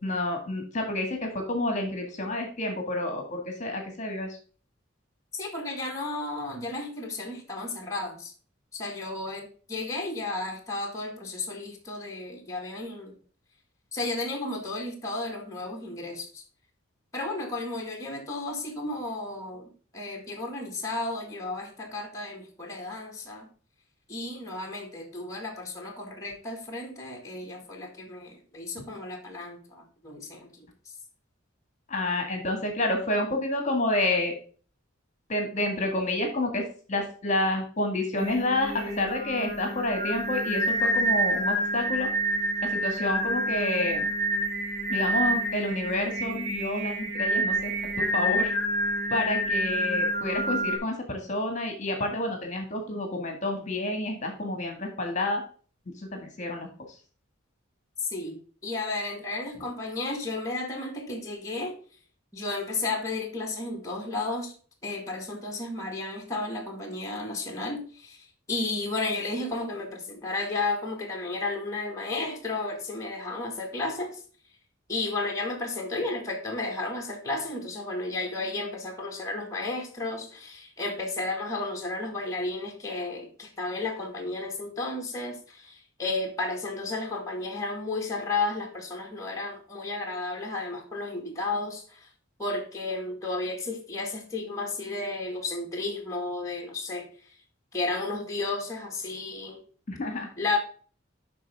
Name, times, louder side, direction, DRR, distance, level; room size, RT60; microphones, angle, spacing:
voice 1, 0.0-4.4 31.9-34.3 35.3-42.1 42.6-44.1 44.9-48.5 49.1-55.4 56.0-56.7 99.9-100.3, left 1 dB, 35° left, 3 dB, 1.9 m, -29 dB
voice 2, 5.3-8.3 8.7-13.1 13.9-16.4 17.1-23.5 24.1-30.7 58.0-61.8 62.3-64.5 64.8-74.2 74.9-92.1 92.4-97.4 97.7-99.6 100.4-100.6, left 2 dB, 15° left, 1 dB, 1.9 m, -33 dB
Singing, 38.2-50.8, right 1 dB, 45° right, 2.6 m, -28 dB
12.0 x 4.1 x 3.5 m, 0.40 s
head